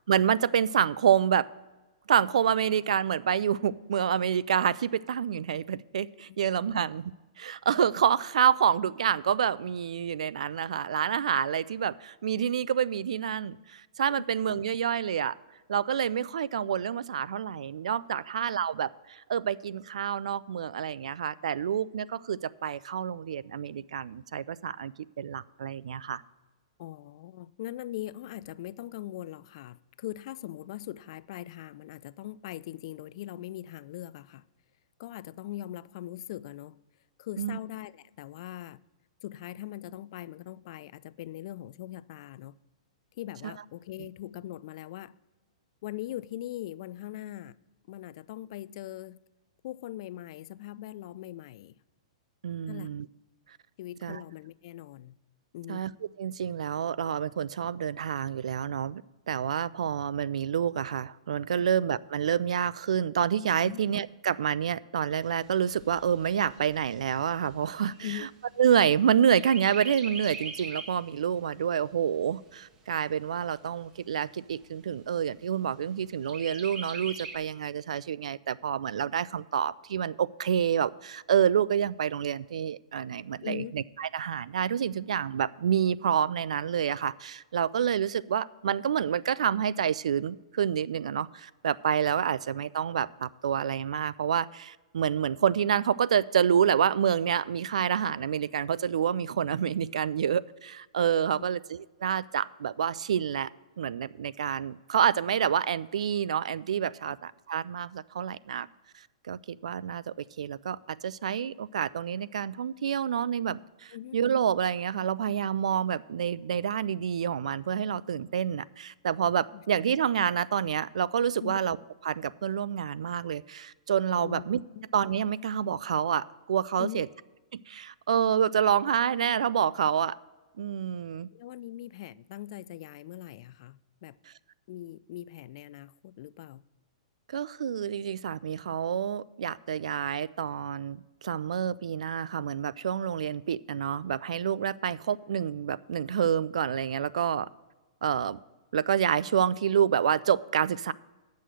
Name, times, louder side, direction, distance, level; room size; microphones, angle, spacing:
voice 1, 0.1-1.5 2.1-7.0 7.4-15.4 15.7-26.2 37.4-37.6 52.4-53.1 54.0-54.2 55.7-55.9 56.2-59.0 59.3-68.1 68.6-103.5 103.8-108.7 109.3-121.8 122.0-124.6 124.9-127.1 127.5-130.2 130.6-131.3 137.3-147.5 148.0-148.4 148.7-150.9, right 8 dB, 80° right, 0.3 m, -28 dB
voice 2, 6.3-6.8 14.1-14.2 26.8-34.5 35.0-36.8 37.2-38.8 39.2-42.5 43.2-45.2 45.8-47.6 47.9-49.2 49.6-51.8 52.7-52.9 53.8-55.2 55.5-55.8 61.6-61.7 63.7-63.8 68.0-68.3 83.4-83.8 101.4-101.5 107.1-107.2 113.9-114.2 119.5-119.6 121.4-121.6 124.2-124.5 124.8-124.9 126.8-127.1 131.3-134.2 134.7-136.6, left 14 dB, 55° left, 0.3 m, -41 dB
Chirp tweet, 65.2-69.0 69.4-71.0 71.5-71.6 71.9-72.9 73.5-73.6 74.0-74.1 74.5-75.0 76.3-77.4, right 4 dB, 25° right, 1.5 m, -42 dB
8.3 x 6.3 x 7.4 m
hypercardioid pair, 130°, 3 cm